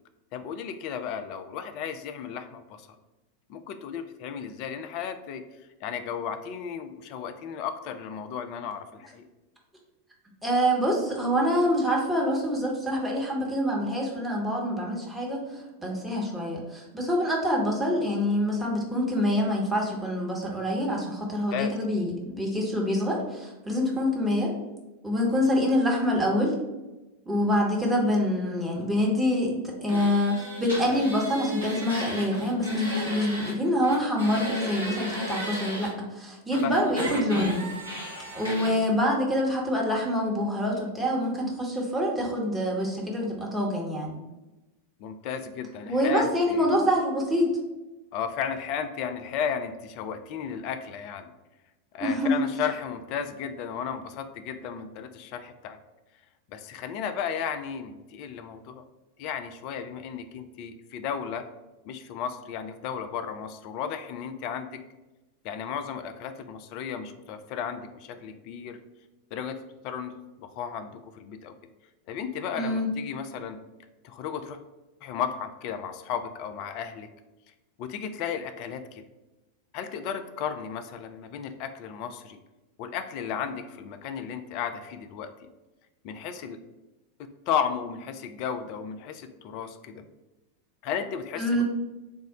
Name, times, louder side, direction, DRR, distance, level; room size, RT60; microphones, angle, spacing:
voice 1, 0.3-2.9 3.5-5.4 5.8-9.3 21.5-21.7 36.6-36.7 45.0-46.9 48.1-51.3 51.9-55.8 56.5-58.8 59.2-61.5 61.8-64.8 65.4-68.8 69.3-69.6 69.8-71.5 72.1-73.6 74.0-74.6 75.0-77.1 77.8-79.0 79.7-82.4 82.8-85.5 86.0-86.6 87.5-90.1 90.8-91.6, left 7 dB, 45° left, 9 dB, 0.3 m, -34 dB
voice 2, 10.4-24.5 25.0-26.5 27.3-37.6 38.3-44.2 45.9-47.5 52.0-52.3 72.5-72.9 91.4-91.6, equal, 5° right, -3 dB, 0.9 m, -26 dB
sound 1, 29.9-33.5 33.8-35.9 36.5-38.7, equal, 85° left, 1.2 m, -35 dB
3.5 x 2.1 x 3.8 m, 1.1 s
figure-of-eight pair, 90°, 0 cm